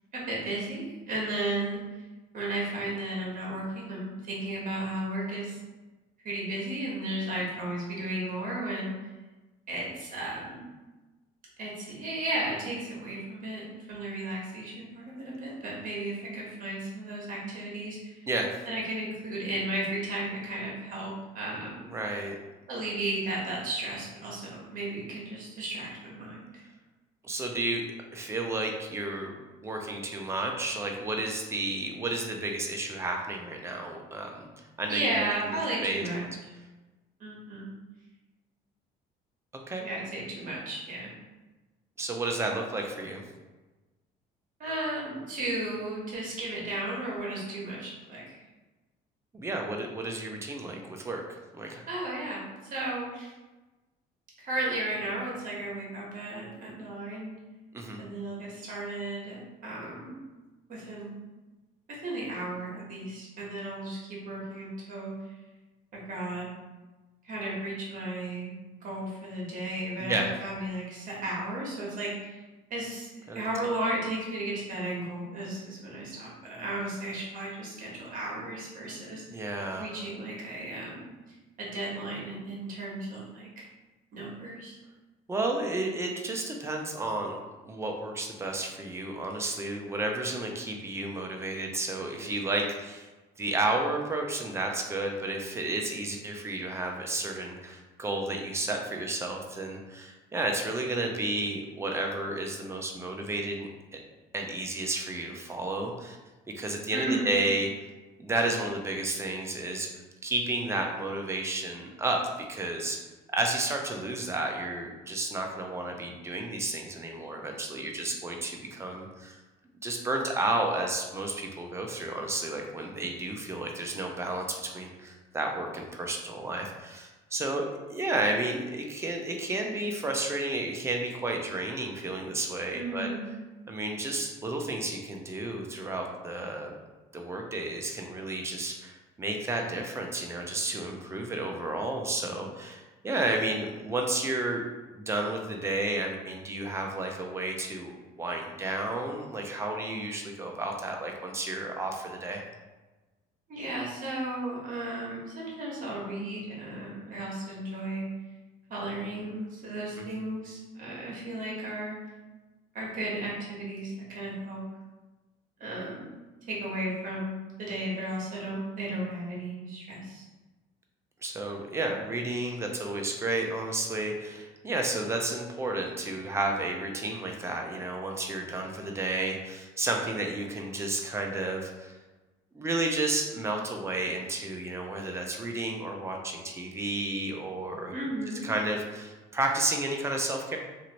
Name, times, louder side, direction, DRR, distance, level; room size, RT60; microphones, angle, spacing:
voice 1, 0.1-1.8 2.3-5.6 6.2-8.9 9.7-10.6 11.6-18.2 18.7-21.9 22.7-26.6 34.9-36.2 37.2-37.7 39.8-41.1 44.6-48.4 51.9-53.3 54.4-57.4 58.0-60.2 60.7-61.1 62.0-65.1 65.9-66.5 67.2-68.5 68.8-72.4 72.7-79.4 79.8-81.0 81.6-83.7 84.1-84.8 106.9-107.4 132.7-133.4 153.5-158.1 158.7-162.0 162.7-164.6 165.6-166.1 166.5-170.2 187.9-188.5, right 1 dB, 50° right, -4 dB, 1.1 m, -34 dB
voice 2, 21.9-22.4 27.2-27.8 28.1-29.3 29.6-34.5 34.8-35.3 35.8-36.0 39.7-39.9 42.0-43.2 49.3-51.8 57.7-58.0 70.0-70.3 73.3-73.5 79.3-79.9 85.3-87.4 87.7-93.1 93.4-104.0 104.3-106.2 106.5-107.7 108.2-109.9 110.2-112.2 112.5-113.0 113.3-119.4 119.8-133.1 133.7-136.7 137.1-144.6 144.9-147.9 148.2-152.4 160.0-160.1 171.2-182.0 182.5-187.9 188.4-190.6, right 2 dB, 15° right, 2 dB, 0.5 m, -32 dB
2.9 x 2.5 x 2.9 m, 1.2 s
cardioid pair, 110°, 17 cm